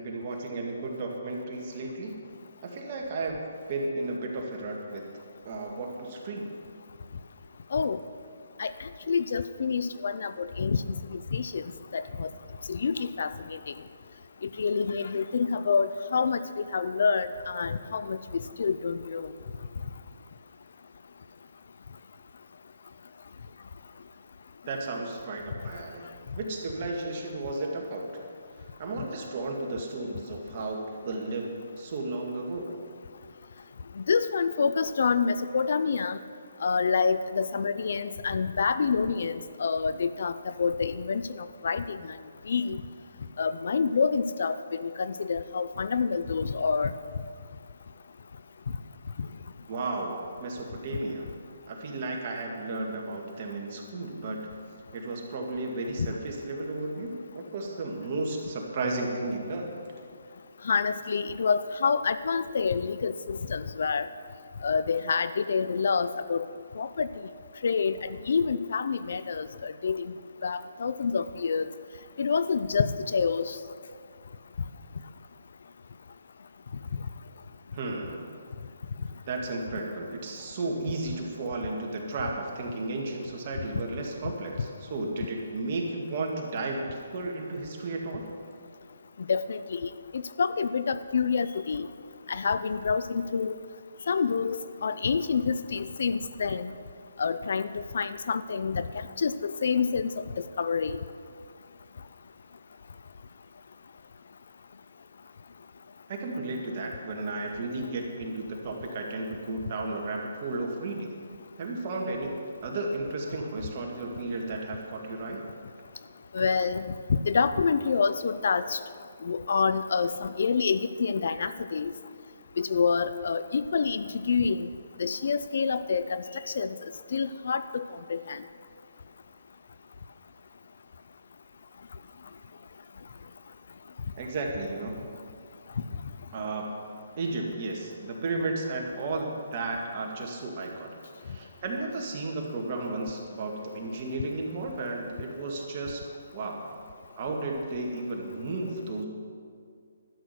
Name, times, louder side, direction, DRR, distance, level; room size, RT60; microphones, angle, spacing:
voice 1, 0.0-2.1 2.6-5.1 5.4-6.5 24.6-26.0 26.3-28.1 28.8-32.7 49.7-51.3 51.7-54.4 54.9-59.7 77.7-78.3 79.3-88.2 106.1-111.2 111.6-112.3 112.6-115.4 134.2-135.1 136.3-146.7 147.2-149.0, right 2 dB, 40° right, 0 dB, 2.1 m, -33 dB
voice 2, 9.1-10.8 11.1-11.7 11.9-12.3 12.7-13.6 14.6-16.4 16.7-18.2 18.6-19.3 34.0-36.2 36.6-41.2 41.6-42.0 42.5-42.8 43.4-46.9 60.7-64.1 64.6-66.5 66.8-67.1 67.6-68.0 68.3-70.1 70.4-71.7 72.2-72.9 73.1-73.5 89.3-91.9 92.3-93.5 94.1-96.7 97.2-98.9 99.2-100.1 100.6-101.0 116.3-118.8 119.2-121.9 122.6-124.7 125.0-126.2 126.6-127.8 128.1-128.4, left 5 dB, 60° left, 13 dB, 0.5 m, -27 dB
12.5 x 6.4 x 9.3 m, 2.2 s
hypercardioid pair, 160°, 0 cm